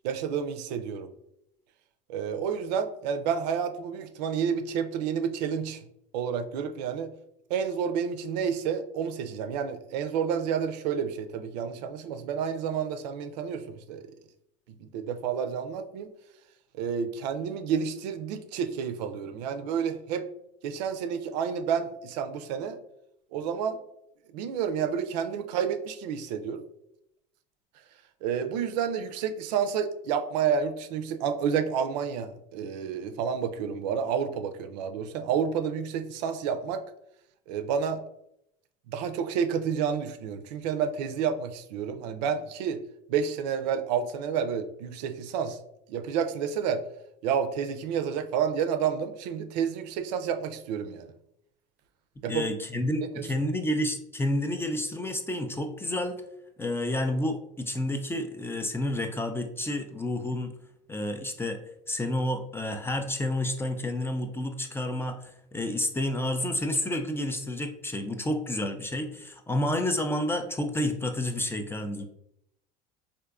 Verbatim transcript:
yaşadığımı hissediyorum. Ee, o yüzden yani ben hayatımı büyük ihtimal yeni bir chapter, yeni bir challenge olarak görüp yani en zor benim için neyse onu seçeceğim. Yani en zordan ziyade de şöyle bir şey, tabii ki yanlış anlaşılmasın. Ben aynı zamanda, sen beni tanıyorsun işte, bir de defalarca anlatmayayım. Ee, kendimi geliştirdikçe keyif alıyorum. Yani böyle hep geçen seneki aynı ben isem bu sene, o zaman bilmiyorum yani böyle kendimi kaybetmiş gibi hissediyorum. Ee, bu yüzden de yüksek lisansa yapmaya, yani yurt dışında yüksek, özellikle Almanya e, falan bakıyorum bu ara. Avrupa bakıyorum daha doğrusu. Yani Avrupa'da bir yüksek lisans yapmak e, bana daha çok şey katacağını düşünüyorum. Çünkü hani ben tezli yapmak istiyorum. Hani ben ki beş sene evvel, altı sene evvel böyle yüksek lisans yapacaksın deseler, ya tezi kim yazacak falan diyen adamdım. Şimdi tezli yüksek lisans yapmak istiyorum yani. E, Yapabilir. Ne kendin, diyorsun? kendini geliş, kendini geliştirme isteğin çok güzel. E, yani bu içindeki e, senin rekabetçi ruhun, e, işte seni o e, her challenge'dan kendine mutluluk çıkarma e, isteğin, arzun seni sürekli geliştirecek bir şey. Bu çok güzel bir şey. Ama aynı zamanda çok da yıpratıcı bir şey Kaan'cığım.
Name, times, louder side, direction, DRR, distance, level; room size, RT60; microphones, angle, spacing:
voice 1, 0.0-1.1 2.1-5.8 6.1-7.1 7.5-14.0 14.8-16.1 16.8-20.3 20.6-22.8 23.3-23.8 24.3-26.6 28.2-36.8 37.5-38.0 38.9-42.8 43.1-45.6 45.9-46.8 47.2-51.1 52.2-52.5 53.2-53.4, right 7 dB, 80° right, 9 dB, 0.4 m, -30 dB
voice 2, 52.3-56.2 56.6-60.5 60.9-61.6 61.9-72.0, left 1 dB, 10° left, 6 dB, 0.4 m, -30 dB
3.6 x 2.6 x 2.4 m, 0.77 s
supercardioid pair, 90°, 21 cm